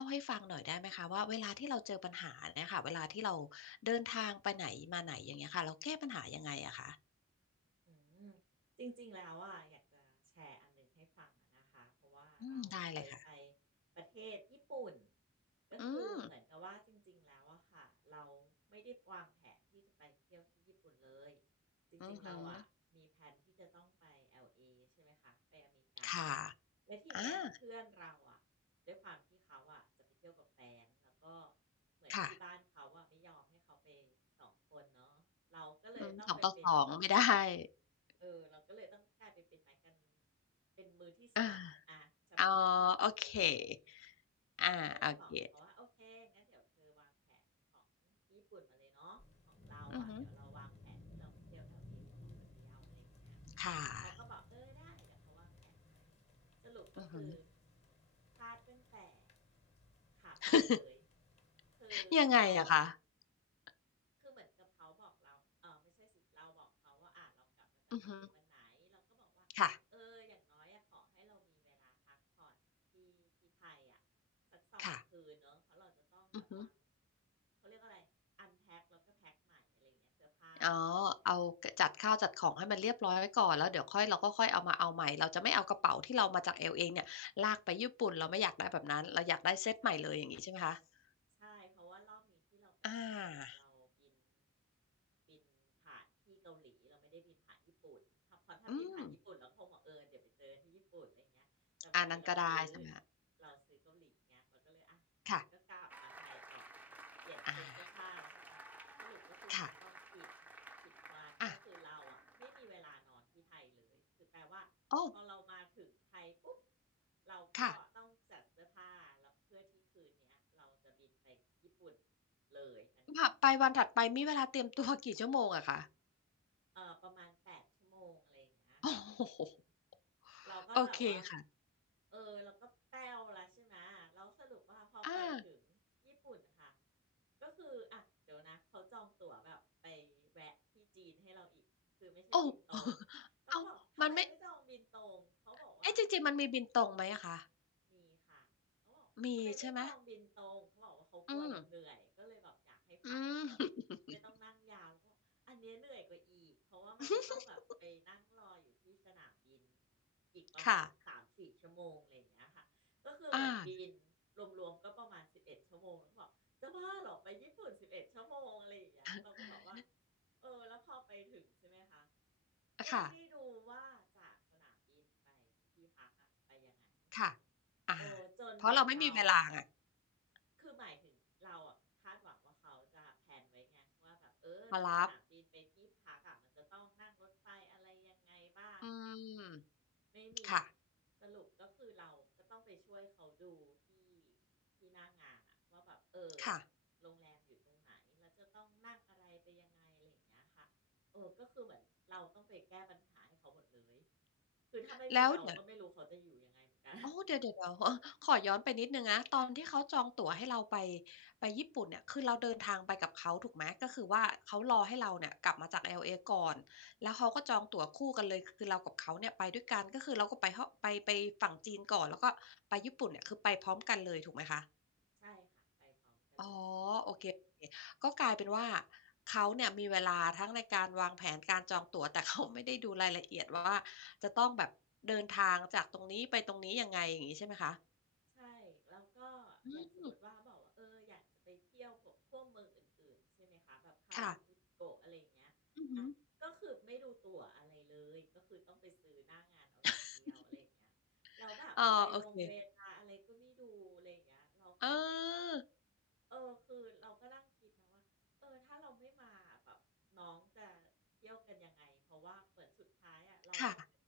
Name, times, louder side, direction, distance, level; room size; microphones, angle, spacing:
voice 1, 0.0-7.0 12.4-13.0 15.8-16.0 22.0-22.5 26.0-26.5 27.1-27.5 32.1-32.3 36.0-37.7 41.4-41.7 42.4-44.1 44.6-45.4 49.9-50.2 53.6-54.0 57.0-57.4 60.4-60.8 61.9-62.9 67.9-68.3 69.5-69.8 74.8-75.0 76.3-76.7 80.6-90.8 92.8-93.6 98.7-99.1 101.9-102.9 105.3-105.4 107.5-107.7 109.5-109.7 111.4-111.6 114.9-115.1 117.5-117.7 123.1-125.9 128.8-129.5 130.3-130.5 130.8-131.2 135.0-135.4 142.3-142.9 143.5-143.6 144.0-144.2 145.8-147.4 149.2-149.9 151.3-151.6 153.0-153.7 154.1-154.2 157.0-157.4 160.6-160.9 163.3-163.6 169.1-169.8 172.8-173.1 177.1-177.3 177.9-178.1 178.6-179.6 184.7-185.1 188.8-189.6 190.4-190.6 196.4-196.6 205.1-205.6 207.0-224.6 226.4-227.3 227.7-228.8 229.3-234.7 235.0-237.8 239.7-240.1 244.1-244.3 245.8-246.1 249.8-250.2 251.8-252.5 254.8-255.6 263.5-263.7, left 8 dB, 85° left, 0.3 m, -36 dB
voice 2, 7.9-8.4 8.8-13.5 14.0-15.1 15.7-21.4 21.9-22.7 22.9-26.3 26.9-28.4 28.9-29.8 30.2-31.5 32.0-35.2 35.5-36.7 38.2-40.1 40.8-42.9 43.2-43.3 44.6-47.4 47.7-49.2 49.5-53.4 54.0-56.1 56.6-57.5 58.4-59.3 60.2-61.0 61.8-62.9 64.2-64.5 64.8-67.6 68.0-69.5 69.9-72.5 72.9-73.3 73.6-74.0 74.7-76.7 77.6-78.1 78.4-80.9 81.2-81.3 89.8-90.2 91.4-94.2 95.3-98.0 98.3-101.4 101.8-102.9 103.4-105.0 105.7-106.7 107.2-108.6 109.0-110.3 111.1-114.0 114.3-114.7 115.1-116.6 117.3-121.4 121.8-122.0 122.5-123.1 126.7-129.0 130.4-131.3 132.1-136.7 137.4-141.6 142.0-143.0 143.5-146.0 147.9-148.5 148.8-149.1 149.4-153.6 154.1-155.1 155.5-159.7 160.3-166.3 166.6-169.8 170.4-172.1 172.8-175.5 175.8-176.9 178.0-179.3 180.6-188.9 189.4-189.5 190.1-190.6 191.2-194.3 194.8-195.4 195.7-196.6 197.0-200.7 201.1-204.0 204.7-207.1 225.2-226.8 238.3-244.4 244.8-245.5 246.0-246.1 246.4-249.9 250.2-250.9 251.4-255.4 256.3-258.0 258.4-259.8 260.1-260.9 261.2-263.8, right 2 dB, 60° right, 0.6 m, -56 dB
sound 1, 49.2-62.1, left 1 dB, 35° left, 0.6 m, -59 dB
sound 2, 105.9-113.0, right 2 dB, 10° right, 0.3 m, -56 dB
3.9 x 2.1 x 4.3 m
head